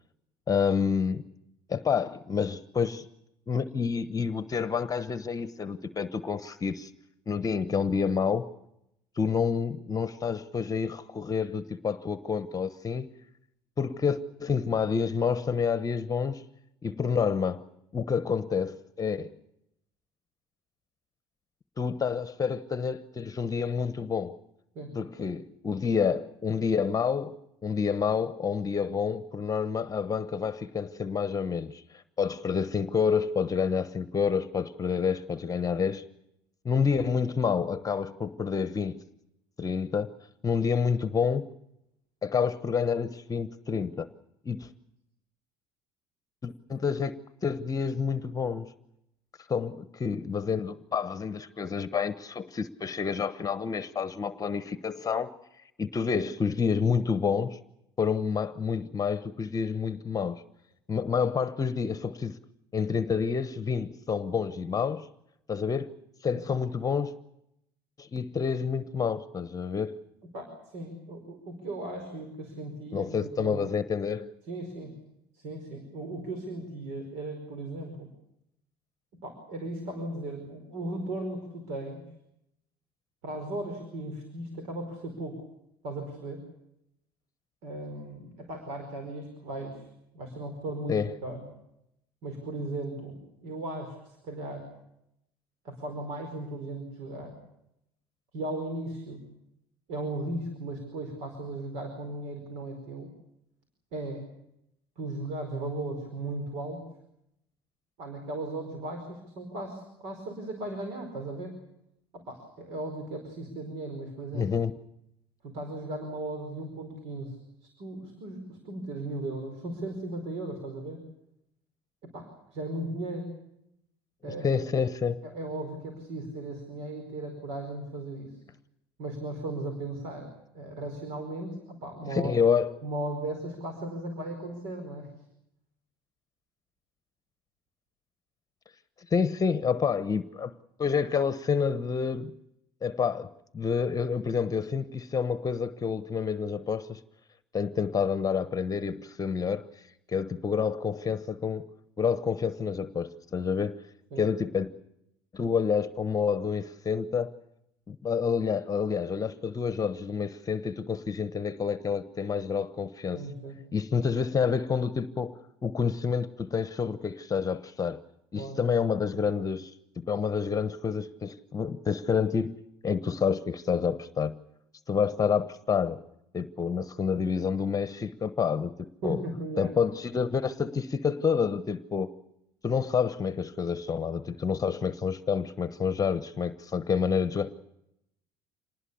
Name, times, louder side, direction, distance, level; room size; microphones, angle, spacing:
voice 1, 0.5-1.3 1.7-3.1 3.5-6.9 7.3-8.5 9.1-13.1 13.8-16.4 16.8-17.6 17.9-19.3 21.8-24.4 24.9-36.0 36.6-39.0 39.6-40.1 40.4-41.5 42.2-44.1 44.4-44.7 46.4-47.2 47.4-48.7 49.5-57.6 58.0-60.4 60.9-62.4 62.7-65.1 65.5-65.9 66.2-67.1 68.0-70.0 72.9-74.3 90.9-91.1 114.3-114.8 124.2-125.2 132.1-132.8 139.1-140.5 140.8-142.3 142.8-147.0 147.5-151.7 152.0-153.8 154.2-154.7 155.3-157.3 157.9-163.2 163.7-168.0 168.3-174.3 174.9-176.0 176.3-179.2 179.6-182.1 182.6-187.5, left 6 dB, 30° left, 1.1 m, -28 dB
voice 2, 70.3-73.6 74.5-75.0 75.3-78.1 79.2-82.0 83.2-85.4 85.8-86.4 87.6-89.9 90.1-91.4 92.2-94.7 95.6-97.4 98.3-99.2 99.9-103.1 103.9-104.3 105.0-106.8 108.0-111.6 112.1-114.5 115.4-121.0 122.0-123.3 124.2-124.6 125.2-128.4 129.0-130.3 130.5-132.3 132.8-135.1 154.1-154.2 163.1-163.6 168.4-168.6 179.0-179.7, right 2 dB, 70° right, 4.9 m, -37 dB
27.0 x 20.0 x 7.0 m
hypercardioid pair, 65°, 12 cm